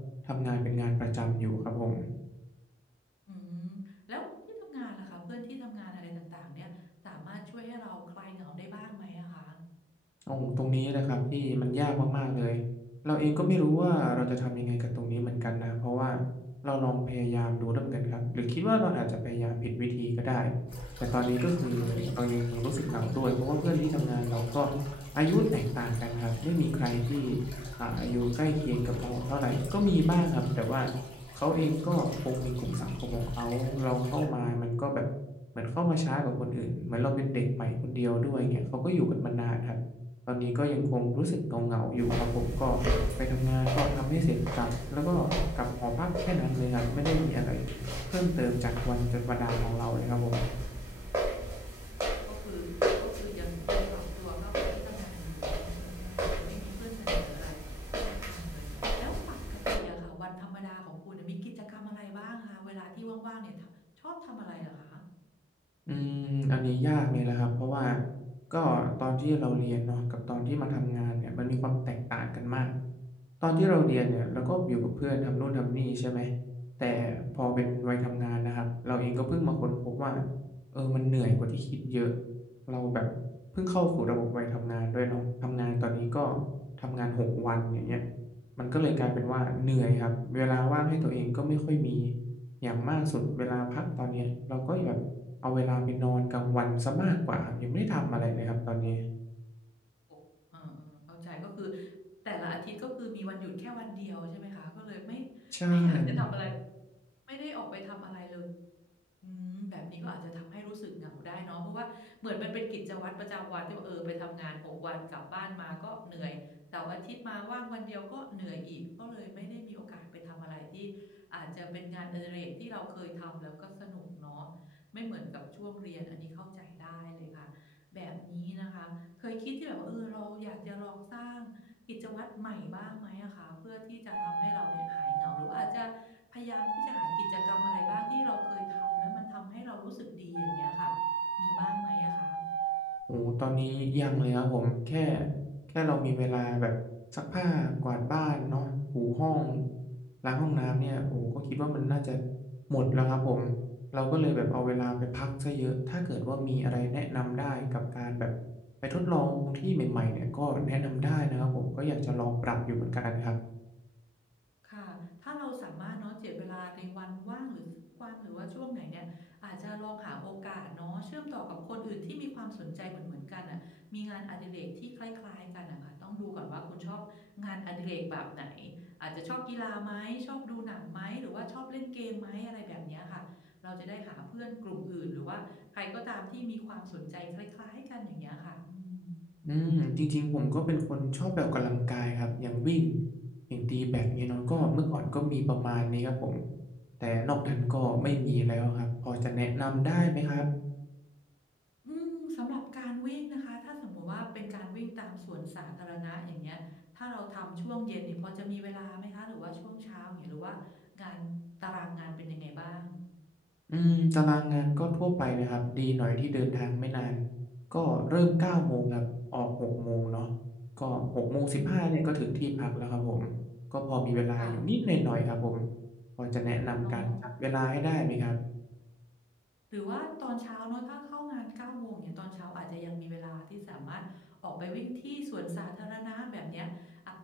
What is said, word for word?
ทำงานเป็นงานประจำอยู่ครับผม อืมแล้วที่ทำงานล่ะคะเพื่อนที่ทำงานอะไรต่างๆเนี่ยสามารถช่วยให้เราคลายเหงาได้บ้างไหมอะคะโอ้ตรงนี้แหละครับที่มันยากมากๆเลยเราเองก็ไม่รู้ว่าเราจะทำยังไงกับตรงนี้เหมือนกันนะเพราะว่าเราลองพยายามดูแล้วเหมือนกันครับหรือคิดว่าเราอาจจะพยายามผิดวิธีก็ได้แต่ตอนนี้ก็คือเรายังรู้สึกเหงาด้วยเพราะว่าเพื่อนที่ทำงานเราก็อายุแตกต่างกันครับไม่มีใครที่อ่าอายุใกล้เคียงกับเราเท่าไรก็มีบ้างครับแต่ว่าเขาเองก็คงมีกลุ่มสังคมของเขาเราเข้ามามันก็แบบเหมือนเข้ามาช้ากว่าคนอื่นเหมือนเราเป็นเด็กใหม่คนเดียวด้วยเงี้ยเขาก็อยู่กันมานานครับ ตอนนี้ก็ยังคงรู้สึกเหงาๆอยู่ครับผมก็ไปทำงานก็ทำให้เสร็จกลับแล้วก็กลับหอพักแค่นั้นเลยครับไม่ได้มีอะไรเพิ่มเติมจากวันธรรมดาของเราเลยครับผมก็คือก็คือยังยังปรับตัวเข้ากับที่ทำงานอยู่ไม่มีเพื่อนสนิทหรืออะไรที่ทำงานเลยแล้วปกติอะค่ะวันธรรมดาของคุณน่ะมีกิจกรรมอะไรบ้างคะเวลาที่ว่างๆเนี่ยทชอบทำอะไรเหรอคะอืมอันนี้ยากเลยนะครับเพราะว่าก็ตอนที่เราเรียนเนาะกับตอนที่มาทำงานเนี่ยมันมีความแตกต่างกันมากตอนที่เราเรียนเนี่ยเราก็อยู่กับเพื่อนทำนู่นทำนี่ใช่ไหมแต่พอเป็นวัยทำงานนะครับเราเองก็เพิ่งมาค้นพบว่าเออมันเหนื่อยกว่าที่คิดเยอะเราแบบเพิ่งเข้าสู่ระบบวัยทำงานด้วยเนาะทำงานตอนนี้ก็ทำงานหกวันอย่างเงี้ยมันก็เลยกลายเป็นว่าเหนื่อยครับเวลาว่างให้ตัวเองก็ไม่ค่อยมี อย่างมากสุดเวลาพักตอนเนี้ยเราก็แบบเอาเวลาไปนอนกลางวันเสียมากกว่าครับยังไม่ได้ทำอะไรเลยครับตอนนี้โอ้เออๆเข้าใจก็คือแต่ละอาทิตย์ก็คือมีวันหยุดแค่วันเดียวใช่ไหมคะก็เลยไม่ใช่ไม่อยากจะทำอะไรไม่ได้ออกไปทำอะไรเลย อืมแบบนี้ก็อาจจะทำให้รู้สึกเหงาได้เนาะเพราะว่าเหมือนมันเป็นกิจวัตรประจำวันที่ว่าเออไปทำงานหกวันกลับบ้านมาก็เหนื่อยเสาร์อาทิตย์มาว่างวันเดียวก็เหนื่อยอีกก็เลยไม่ได้มีโอกาสไปทำอะไรที่อาจจะเป็นงานอดิเรกที่เราเคยทำแล้วก็สนุกเนาะไม่เหมือนกับช่วงเรียนอันนี้เข้าใจได้เลยค่ะแบบนี้นะคะเคยคิดที่แบบว่าเออเราอยากจะลองสร้างกิจวัตรใหม่บ้างไหมอะคะเพื่อที่จะทำให้เราเนี่ยหายเหงาหรือว่าอาจจะ พยายามที่จะหากิจกรรมอะไรบ้างที่เราเคยทำแล้วมันทำให้เรารู้สึกดีอย่างเงี้ยค่ะมีบ้างไหมอะคะโอ้โฮตอนนี้ยังเลยครับผมแค่แค่เรามีเวลาแบบซักผ้ากวาดบ้านเนาะถูห้องล้างห้องน้ำเนี่ยโอ้โฮก็คิดว่ามันน่าจะหมดแล้วครับผมเราก็เลยแบบเอาเวลาไปพักเสียเยอะถ้าเกิดว่ามีอะไรแนะนำได้กับการแบบไปทดลองที่ใหม่ๆเนี่ยก็แนะนำได้นะครับผมก็อยากจะลองปรับอยู่เหมือนกันครับค่ะถ้าเราสามารถเนาะเจียดเวลาในวันว่างหรือสักวันหรือว่าช่วงไหนเนี่ยอาจจะลองหาโอกาสเนาะเชื่อมต่อกับคนอื่นที่มีความสนใจเหมือนๆกันน่ะมีงานอดิเรกที่คล้ายๆกันน่ะค่ะต้องดูก่อนว่าคุณชอบงานอดิเรกแบบไหนอาจจะชอบกีฬาไหมชอบดูหนังไหมหรือว่าชอบเล่นเกมไหมอะไรแบบเนี้ยค่ะเราจะได้หาเพื่อนกลุ่มอื่นหรือว่าใครก็ตามที่มีความสนใจคล้ายๆกันอย่างเงี้ยค่ะอืมอืมจริงๆผมก็เป็นคนชอบไปออกกำลังกายครับอย่างวิ่งอย่างตีแบดเงี้ยเนาะก็เมื่อก่อนก็มีประมาณนี้ครับผมแต่นอกนั้นก็ไม่มีแล้วครับพอจะแนะนำได้ไหมครับ อืมสำหรับการวิ่งนะคะถ้าสมมุติว่าเป็นการวิ่งตามสวนสาธารณะอย่างเงี้ยถ้าเราทำช่วงเย็นเนี่ยพอจะมีเวลาไหมคะหรือว่าช่วงเช้าอย่างเงี้ยหรือว่างานตารางงานเป็นยังไงบ้างอืมตารางงานก็ทั่วไปนะครับดีหน่อยที่เดินทางไม่นานก็เริ่มเก้าโมงครับออกหกโมงเนาะก็หกโมงสิบห้าเนี่ยก็ถึงที่พักแล้วครับผมก็พอมีเวลาค่ะอยู่นิดหน่อยๆครับผมพอจะแนะนำการเนาะ จัดเวลาให้ได้ไหมครับหรือว่าตอนเช้าเนาะถ้าเข้างานเก้าโมงเนี่ยตอนเช้าอาจจะยังมีเวลาที่สามารถออกไปวิ่งที่สวนสาธารณะแบบเนี้ย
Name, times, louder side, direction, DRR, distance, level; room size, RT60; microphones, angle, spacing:
voice 1, 0.3-2.0 10.3-12.6 13.0-16.2 16.6-20.5 21.0-24.7 25.1-27.4 27.8-30.9 31.3-35.0 35.6-39.8 40.3-42.8 43.2-47.7 48.1-50.4 65.9-68.0 68.5-72.7 73.4-76.3 76.8-80.2 80.7-82.1 82.7-83.1 83.5-86.4 86.8-88.0 88.6-92.1 92.6-95.0 95.4-99.0 105.6-106.2 143.1-145.3 145.7-146.7 147.1-149.6 150.2-152.2 152.7-153.5 153.9-157.7 157.9-158.3 158.8-163.3 189.4-193.0 193.5-196.4 197.0-200.4 213.7-217.2 217.7-219.0 219.3-220.3 220.8-223.3 223.7-225.7 226.2-227.1 227.4-228.3, left 1 dB, 15° left, 2 dB, 0.4 m, -29 dB
voice 2, 3.3-4.2 4.6-9.6 21.6-21.9 52.3-63.7 64.0-65.0 100.1-100.2 100.5-101.9 102.2-106.5 107.3-108.5 109.2-125.3 125.6-140.9 141.4-142.4 164.6-167.6 168.0-189.2 194.5-194.7 197.9-198.0 201.8-211.3 211.6-213.0 218.5-218.6 221.5-221.7 224.4-224.6 226.8-227.2 229.7-237.1, left 1 dB, 70° left, 1 dB, 0.6 m, -42 dB
sound 1, 20.7-34.3, left 1 dB, 30° left, 0.9 m, -44 dB
sound 2, 42.0-59.8, right 1 dB, 15° right, 0.7 m, -34 dB
sound 3, 134.1-135.9 136.5-139.4 140.3-143.0, right 3 dB, 65° right, 0.3 m, -32 dB
4.2 x 2.7 x 2.3 m, 0.94 s
head